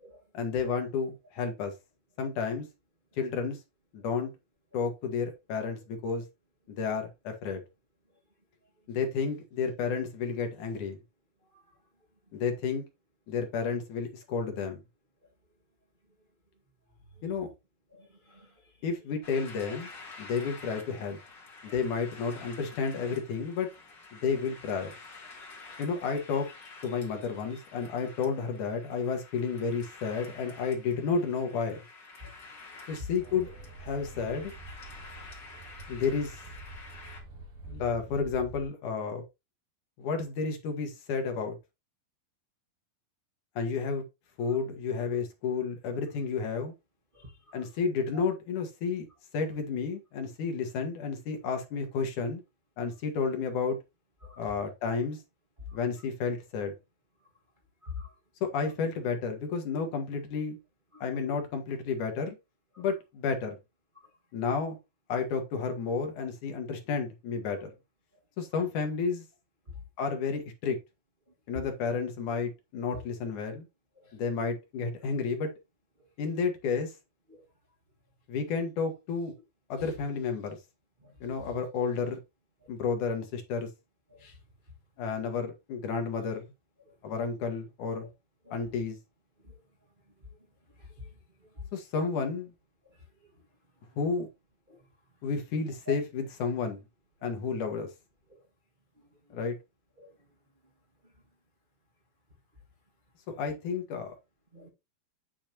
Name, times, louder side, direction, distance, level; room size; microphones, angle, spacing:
voice 1, 0.3-1.7 2.2-2.7 3.2-3.6 3.9-4.3 4.7-6.2 6.7-7.6 8.9-11.0 12.3-12.8 13.3-14.8 17.2-17.5 18.8-19.9 20.2-21.2 21.6-23.7 24.1-24.9 25.8-26.5 26.8-31.8 32.9-33.5 33.8-34.5 35.9-36.4 37.7-39.2 40.0-41.6 43.6-44.1 44.4-46.7 47.5-49.1 49.3-52.4 52.8-53.8 54.4-55.2 55.7-56.7 58.4-60.6 61.0-62.4 62.8-63.6 64.3-64.8 65.1-67.7 68.4-69.2 70.0-70.8 71.5-73.7 74.1-75.5 76.2-76.9 78.3-79.3 79.7-80.6 81.2-82.2 82.7-83.7 85.0-86.5 87.0-88.1 88.5-89.0 91.7-92.5 94.0-94.3 95.2-96.8 97.2-97.9 99.3-99.6 103.3-104.1, left 5 dB, 60° left, 2.6 m, -31 dB
voice 2, 17.9-18.5 21.6-21.7 32.2-32.3 47.1-47.3 54.2-54.4 57.8-58.1 60.9-61.0 62.7-62.8 64.0-64.1 74.0-74.1 77.3-77.4 81.0-81.1 84.1-84.4 85.9-86.0 88.4-88.5 89.4-89.6 91.0-91.1 94.7-94.8 95.9-96.0 100.0-100.1 104.5-104.7, left 2 dB, 40° right, 0.7 m, -45 dB
sound 1, 19.2-37.2, left 3 dB, 35° left, 2.3 m, -49 dB
sound 2, 33.2-38.6, right 2 dB, 70° right, 5.1 m, -47 dB
8.9 x 7.1 x 2.9 m
omnidirectional pair, 4.4 m